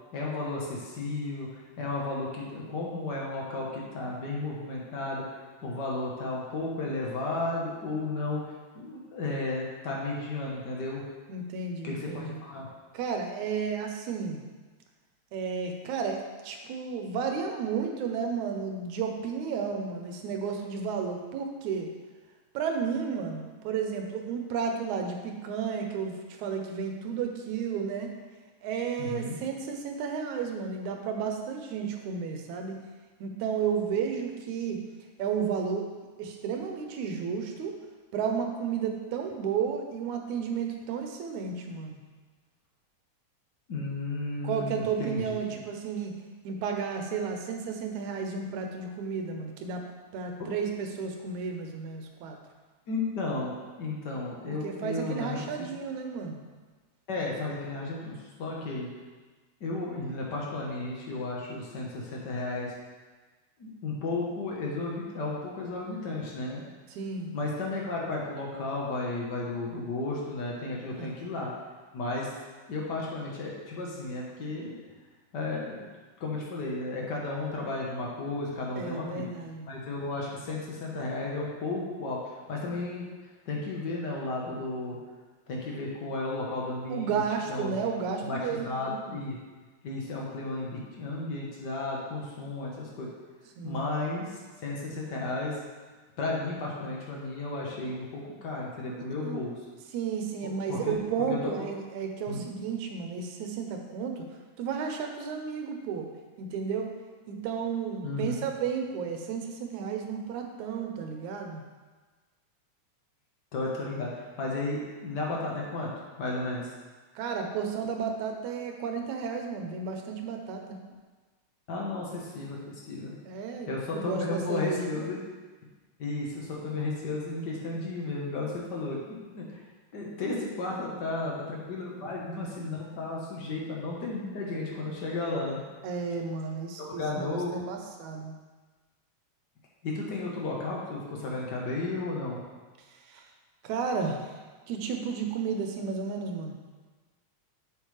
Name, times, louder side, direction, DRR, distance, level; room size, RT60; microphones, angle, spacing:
voice 1, 0.1-11.0 11.8-12.7 29.0-29.4 43.7-45.4 50.4-50.5 52.9-55.7 57.1-58.9 59.6-62.7 63.6-66.6 67.3-71.5 71.9-72.3 72.7-74.8 75.3-75.9 76.2-79.3 79.7-82.2 82.5-83.1 83.5-85.0 85.5-87.2 87.5-87.8 88.2-89.4 89.8-93.1 93.6-95.6 96.2-99.5 100.7-101.0 101.3-101.5 102.3-102.5 108.0-108.4 113.5-114.1 114.4-115.9 116.2-116.7 121.7-123.1 123.7-125.2 126.0-129.6 129.9-135.6 136.8-137.6 139.8-142.4, left 2 dB, 55° left, -3 dB, 1.2 m, -33 dB
voice 2, 11.3-12.4 12.9-14.4 15.3-21.9 22.5-26.1 26.4-28.1 28.6-32.8 33.2-34.8 35.2-35.9 36.2-37.8 38.1-42.0 44.4-46.1 46.4-49.8 50.1-52.4 54.5-56.4 66.9-67.3 70.9-71.2 78.8-79.7 86.9-89.2 93.6-93.9 98.9-99.4 99.9-104.3 104.6-106.1 106.4-106.9 107.3-111.6 117.2-120.8 123.2-125.1 135.8-138.3 143.0-143.3 143.6-144.3 144.7-146.6, right 6 dB, 80° right, 3 dB, 2.1 m, -32 dB
7.8 x 7.3 x 3.2 m, 1.3 s
omnidirectional pair, 3.4 m